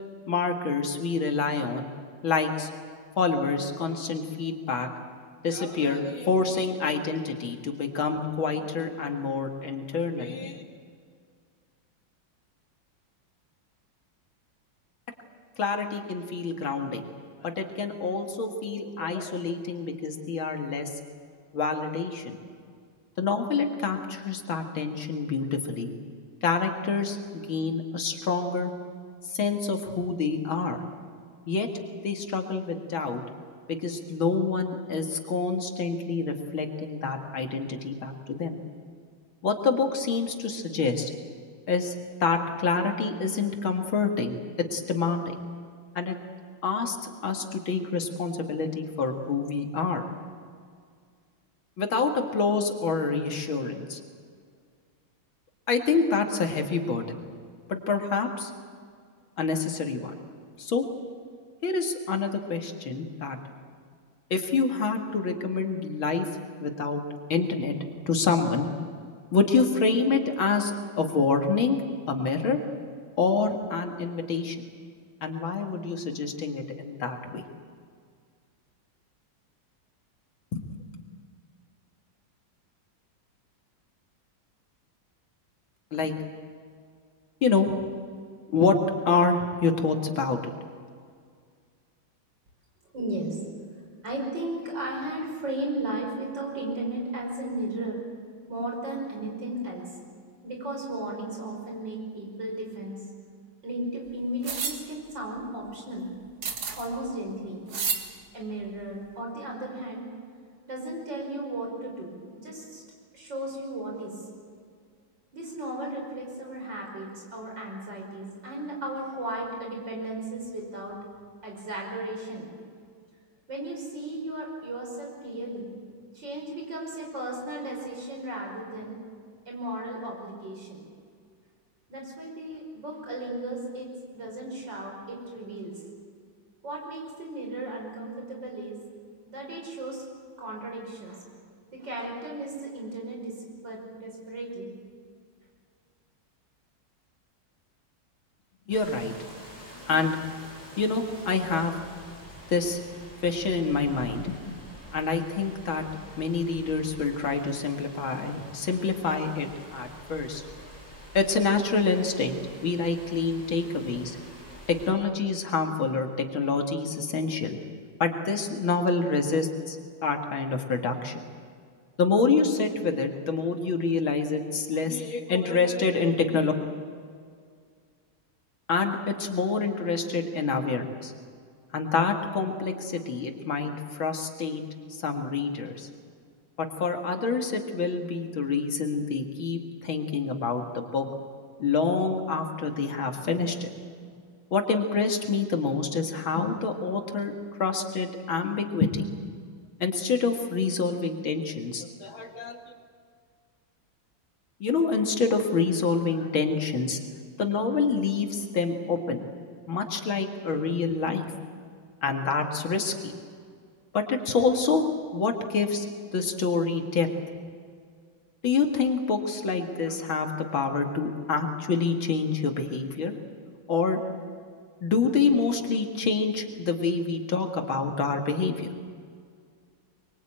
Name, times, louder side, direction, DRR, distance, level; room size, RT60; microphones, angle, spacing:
voice 1, 0.3-1.9 2.2-2.7 3.2-4.9 5.4-10.6 15.6-17.1 17.4-20.9 21.5-22.4 23.2-25.9 26.4-28.7 29.3-30.8 31.5-31.7 32.0-33.2 33.7-38.5 39.4-41.1 41.7-41.9 42.2-44.4 44.7-45.2 46.0-46.1 46.6-50.1 51.8-54.0 55.7-57.2 57.7-58.5 59.4-60.1 60.6-60.8 61.6-63.4 64.3-66.3 66.6-67.0 67.3-67.8 68.1-68.7 69.3-71.8 72.1-72.6 73.2-74.6 75.2-77.4 80.5-80.8 85.9-86.1 87.4-87.7 88.5-88.8 89.1-90.4 148.7-149.1 149.8-150.2 150.8-151.7 152.5-152.8 153.2-154.6 154.9-155.8 156.2-160.4 161.1-164.2 164.7-167.6 168.0-171.2 172.0-176.5 178.7-181.1 181.7-184.6 184.9-185.9 186.6-191.0 191.6-193.7 194.5-197.3 197.6-199.0 199.8-202.6 204.6-207.0 207.4-209.2 209.7-211.3 212.0-213.2 213.9-214.8 215.1-215.9 216.1-217.1 218.4-223.2 223.7-224.0 224.8-228.7, left 4 dB, 80° left, 5 dB, 2.8 m, -27 dB
voice 2, 92.9-93.4 94.0-98.0 98.5-99.9 100.4-103.0 103.6-106.1 106.8-107.6 108.3-110.1 110.7-112.8 113.1-114.2 115.3-121.0 121.4-122.5 123.5-125.7 126.1-129.0 129.5-130.8 131.9-135.8 136.6-138.8 139.3-140.0 140.4-141.2 141.7-144.7, right 1 dB, 60° right, 0 dB, 6.1 m, -35 dB
sound 1, 104.4-104.8 106.4-106.9 107.7-108.1, right 6 dB, 90° right, 2.7 m, -30 dB
Rain, 148.7-164.9, equal, 20° left, 7.6 m, -47 dB
24.0 x 22.0 x 8.8 m, 2.1 s
omnidirectional pair, 2.2 m